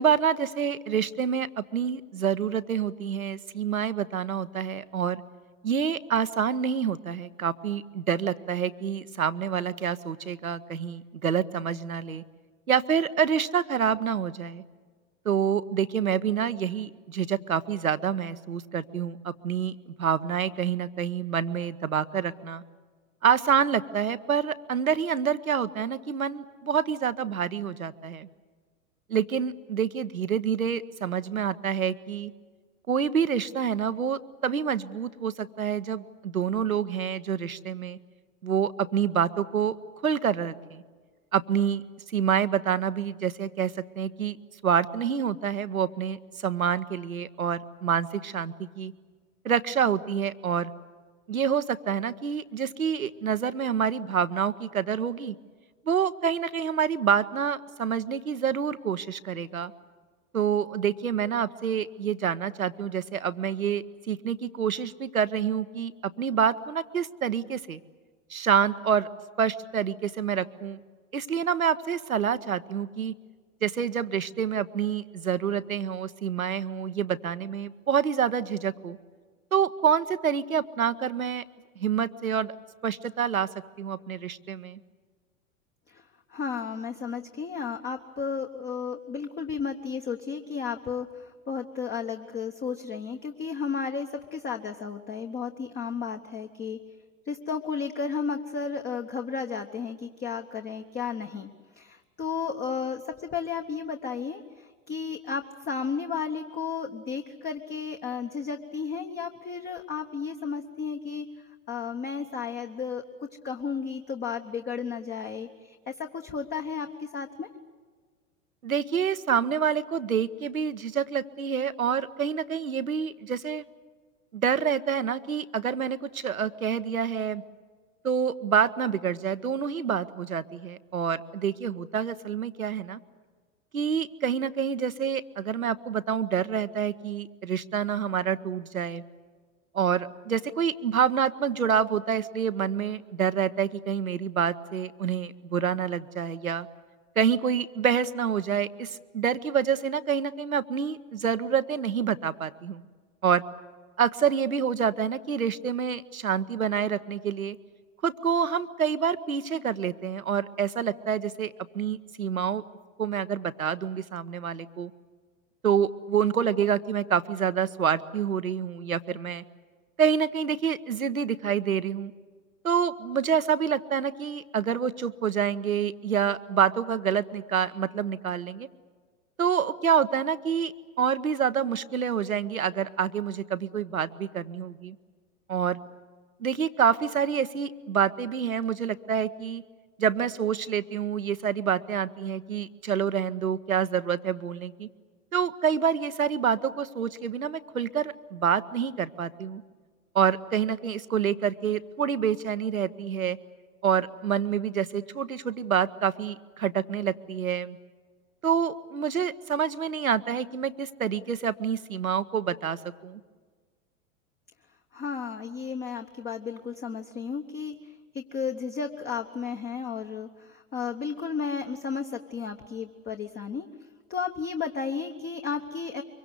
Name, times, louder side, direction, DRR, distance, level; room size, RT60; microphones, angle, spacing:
voice 1, 0.0-5.2 5.6-12.2 12.7-14.6 15.2-19.7 20.0-22.6 23.2-28.3 29.1-32.3 32.9-38.0 38.4-39.8 40.0-40.8 41.3-41.8 42.1-44.4 44.6-48.9 49.4-50.7 51.3-55.3 55.9-59.7 60.3-65.9 66.2-67.8 68.3-69.1 69.4-70.8 71.1-73.1 73.6-79.0 79.5-81.4 81.8-82.5 82.8-83.5 83.8-84.8 118.6-123.6 124.3-127.4 128.0-133.0 133.7-139.0 139.7-146.7 147.2-152.8 153.2-153.4 154.0-157.6 158.0-162.6 163.0-164.9 165.6-169.4 170.0-172.1 172.6-178.7 179.4-185.0 185.5-185.8 186.4-189.6 190.0-194.9 195.3-199.6 200.1-203.4 203.8-207.8 208.4-213.2, right 8 dB, 85° right, 14 dB, 0.9 m, -27 dB
voice 2, 86.3-96.8 97.3-101.5 101.8-111.3 111.7-113.0 113.4-117.5 214.9-223.7 224.1-226.0, left 6 dB, 25° left, 5 dB, 1.1 m, -33 dB
24.5 x 23.0 x 8.1 m, 1.5 s
figure-of-eight pair, 90°, 41 cm